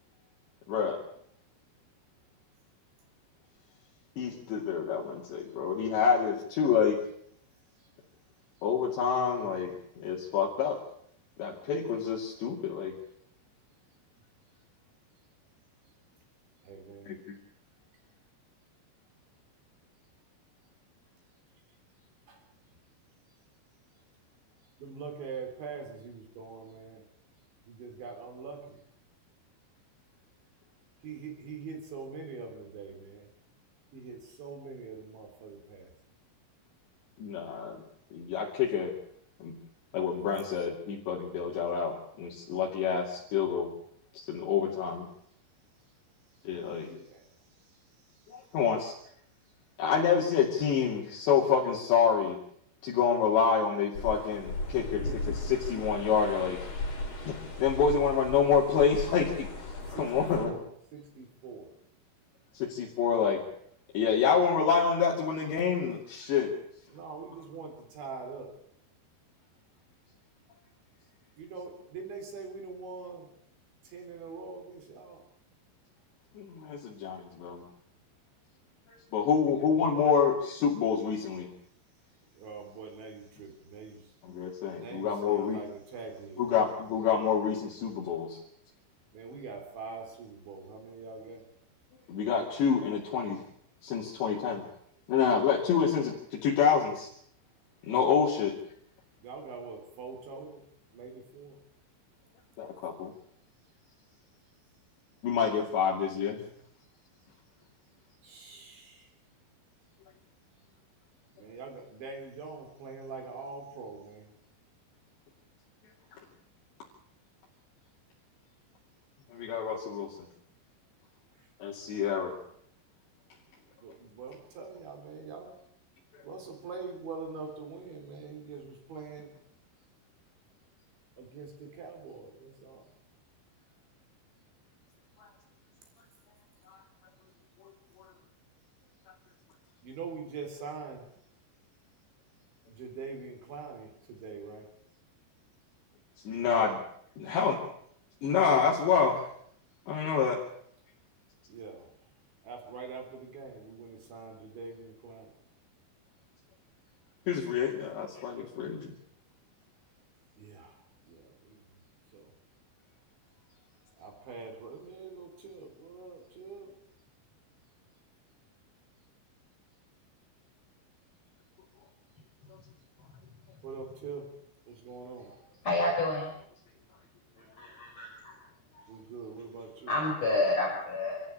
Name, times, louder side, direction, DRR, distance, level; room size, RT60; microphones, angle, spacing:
voice 1, 0.7-1.0 4.2-7.0 8.6-10.8 11.4-13.0 17.1-17.4 37.2-37.8 38.1-38.9 39.4-39.6 39.9-43.7 44.1-45.1 46.4-46.9 48.3-48.9 49.8-52.4 52.8-55.1 55.4-56.6 57.3-60.5 62.5-63.4 63.9-66.5 76.3-77.6 78.9-81.5 84.2-85.6 86.4-88.4 92.1-93.4 93.8-94.6 95.1-97.1 97.8-98.6 102.6-103.1 105.2-106.4 119.3-120.3 121.6-122.4 135.2-135.3 136.7-136.8 146.2-146.8 147.2-147.6 148.2-149.3 149.9-150.4 157.3-158.9, left 7 dB, 70° left, -3 dB, 4.8 m, -28 dB
voice 2, 16.6-17.1 22.3-22.4 24.6-27.1 27.7-28.8 31.0-33.3 33.9-35.9 46.3-48.5 54.7-56.1 59.8-60.7 60.9-61.7 66.9-68.6 71.4-73.4 73.8-75.2 82.3-84.2 84.7-86.7 89.1-91.5 99.2-100.6 100.9-101.6 108.2-109.1 111.3-114.3 121.4-121.5 123.8-125.6 126.2-129.3 131.2-132.9 139.8-141.1 142.7-144.7 151.5-151.9 152.4-155.4 160.4-160.8 161.1-161.8 162.1-162.3 164.0-166.8 173.6-175.3 178.9-180.0, right 4 dB, 75° right, 3 dB, 6.1 m, -44 dB
sound 1, 53.9-60.5, left 2 dB, 50° left, 6.8 m, -37 dB
voice 3, 175.6-176.3 177.4-178.4 178.7-178.8 179.9-181.2, left 2 dB, 25° left, -3 dB, 6.5 m, -30 dB
27.0 x 14.5 x 8.9 m, 0.68 s
omnidirectional pair, 5.3 m